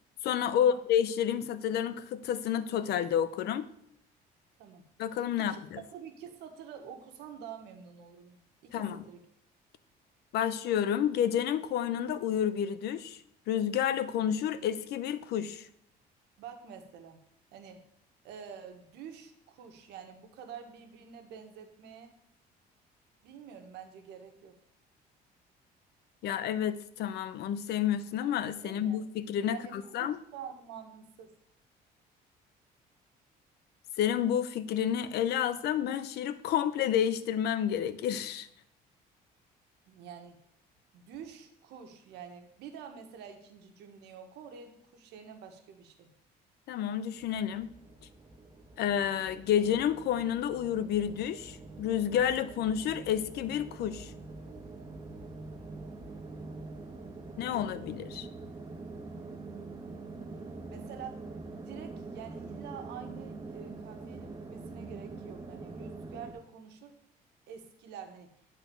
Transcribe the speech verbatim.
Sonra o değiştirdiğim satırların kıtasını totalde okurum. Tamam. Bakalım ne İki yapacağız. satır iki satır okusan daha memnun olurum. İki satır Tamam. iki. Başlıyorum. Gecenin koynunda uyur bir düş. Rüzgarla konuşur eski bir kuş. Bak mesela hani e, düş kuş yani bu kadar birbirine benzetmeye bilmiyorum, bence gerek yok. Ya evet tamam onu sevmiyorsun ama senin bu Evet. fikrine Yani kalsam, çok anlamsız. senin bu fikrini ele alsam ben şiiri komple değiştirmem gerekir. Yani düş kuş yani bir daha mesela ikinci cümleyi oku, oraya kuş yerine başka bir şey. Tamam düşünelim. Ee, gecenin koynunda uyur bir düş. Rüzgarla konuşur eski bir kuş. Ne olabilir? Mesela direkt yani illa aynı e, kafiyeyle bitmesine gerek yok. Hani rüzgarla konuşur eskiler. Hani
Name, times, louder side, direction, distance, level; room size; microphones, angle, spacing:
voice 1, 0.2-3.7 5.0-5.8 8.7-9.0 10.3-13.2 13.5-15.7 26.2-30.2 34.0-38.5 46.7-47.7 48.8-54.1 57.4-58.3, left 9 dB, 75° left, 0.7 m, -30 dB
voice 2, 5.4-9.2 16.4-17.2 17.5-17.8 18.2-22.1 23.2-24.5 28.6-29.0 29.5-31.3 39.9-40.4 40.9-46.1 60.7-61.2 61.6-66.9 67.5-68.3, right 7 dB, 85° right, 1.5 m, -47 dB
sound 1, 47.2-66.3, right 3 dB, 20° right, 1.4 m, -45 dB
10.0 x 4.2 x 6.9 m
cardioid pair, 110°, 17 cm